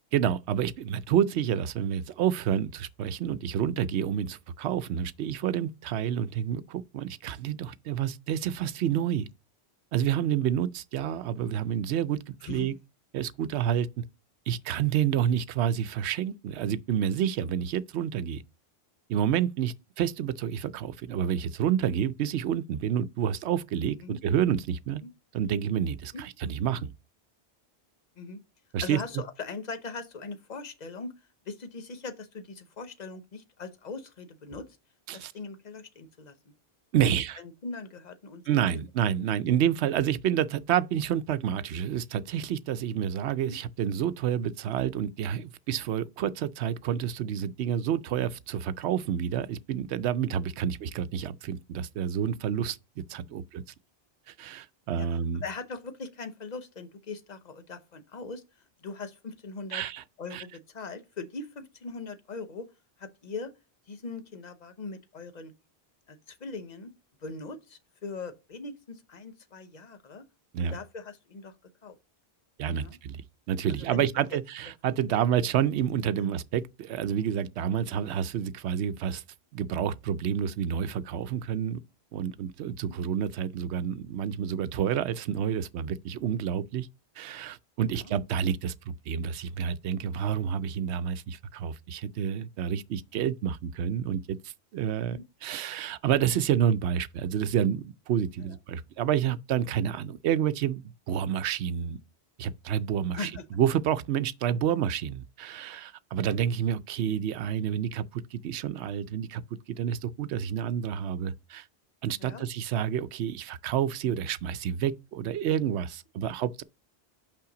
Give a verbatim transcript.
Genau, aber ich bin mir todsicher, dass wenn wir jetzt aufhören zu sprechen und ich runtergehe, um ihn zu verkaufen, dann stehe ich vor dem Teil und denke mir: „Guck mal, ich kann den doch der was der ist ja fast wie neu.“ Also, wir haben den benutzt, ja, aber wir haben ihn sehr gut gepflegt, er ist gut erhalten. Ich kann den doch nicht quasi verschenken. Also, ich bin mir sicher, wenn ich jetzt runtergehe, im Moment bin ich fest überzeugt, ich verkaufe ihn, aber wenn ich jetzt runtergehe, bis ich unten bin und du hast aufgelegt und wir Mhm. hören uns nicht mehr, Mhm. dann denke ich mir: „Ne, das kann ich doch nicht machen.“ Mhm. Also Verstehst hast du du? auf der einen Seite hast du eine Vorstellung. Bist du dir sicher, dass du diese Vorstellung nicht als Ausrede benutzt, das Ding im Keller stehen zu lassen, weil Ne. es deinen Kindern gehörten und so Nein, weiter? nein, nein. In dem Fall also, ich bin da ta da bin ich schon pragmatisch. Es ist tatsächlich, dass ich mir sage, ich habe den so teuer bezahlt und ja, bis vor kurzer Zeit konntest du diese Dinger so teuer f zu verkaufen wieder. Ich bin da damit habe ich kann ich mich grad nicht abfinden, dass der so 'n Verlust jetzt hat urplötzlich. Ja, aber Ähm er hat doch wirklich keinen Verlust, denn du gehst darau davon aus, du hast fünfzehnhundert Euro bezahlt. Für die fünfzehnhundert Euro habt ihr diesen Kinderwagen mit euren, äh, Zwillingen benutzt für wenigstens ein, zwei Jahre und Ja. dafür hast du ihn doch gekauft, Ja, ne? natürlich, Also, natürlich. wenn Aber ich jemand hatte jetzt wieder hatte damals schon eben unter dem Aspekt also, wie gesagt, damals ha hast du sie quasi fast gebraucht problemlos wie neu verkaufen können und und zu zu Corona-Zeiten sogar manchmal sogar teurer als neu. Das war wirklich unglaublich. Und ich glaube, da liegt das Problem, dass ich mir halt denke: „Warum habe ich ihn damals nicht verkauft? Ich hätte da richtig Geld machen können und jetzt, äh“ aber das ist ja nur 'n Beispiel. Also, das ist ja 'n Ja, positives ja. Beispiel. Aber ich habe dann, keine Ahnung, irgendwelche Bohrmaschinen. Ich habe drei Bohrmaschinen. Wofür braucht 'n Mensch drei Bohrmaschinen? Aber dann denke ich mir: „Okay, die eine, wenn die kaputt geht, die ist schon alt. Wenn die kaputt geht, dann ist doch gut, dass ich 'ne andere habe.“ Anstatt Ja. dass ich sage: „Okay, ich verkaufe sie oder ich schmeiße sie weg oder irgendwas, aber Hauptsa“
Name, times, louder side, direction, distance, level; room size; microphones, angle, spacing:
voice 1, 0.1-9.3 9.9-12.7 13.1-14.0 14.5-18.4 19.1-25.0 25.3-26.9 28.7-29.0 35.1-35.3 36.9-37.4 38.5-53.6 54.3-55.4 59.7-60.0 60.3-60.4 70.5-70.8 72.6-73.2 73.5-79.2 79.5-81.8 82.1-86.9 87.2-100.8 101.1-102.0 102.4-103.3 103.6-109.4 109.7-111.6 112.0-116.6, right 9 dB, 90° right, 0.9 m, -29 dB
voice 2, 12.4-12.8 24.0-24.2 25.0-25.1 26.1-26.2 28.2-28.4 28.8-31.1 31.4-34.7 35.1-36.5 37.0-38.4 38.7-38.8 43.5-43.6 53.3-53.4 54.9-55.1 55.4-58.4 58.8-59.8 60.2-62.7 63.0-63.5 63.9-65.5 66.1-66.9 67.2-70.2 70.6-71.5 71.8-72.0 72.8-73.0 73.7-74.0 74.3-74.4 75.1-75.2 87.9-88.1 95.0-95.2 98.4-98.6 103.1-103.4 112.2-112.4, left 3 dB, 45° left, 0.9 m, -40 dB
5.7 x 5.3 x 3.8 m
omnidirectional pair, 1.1 m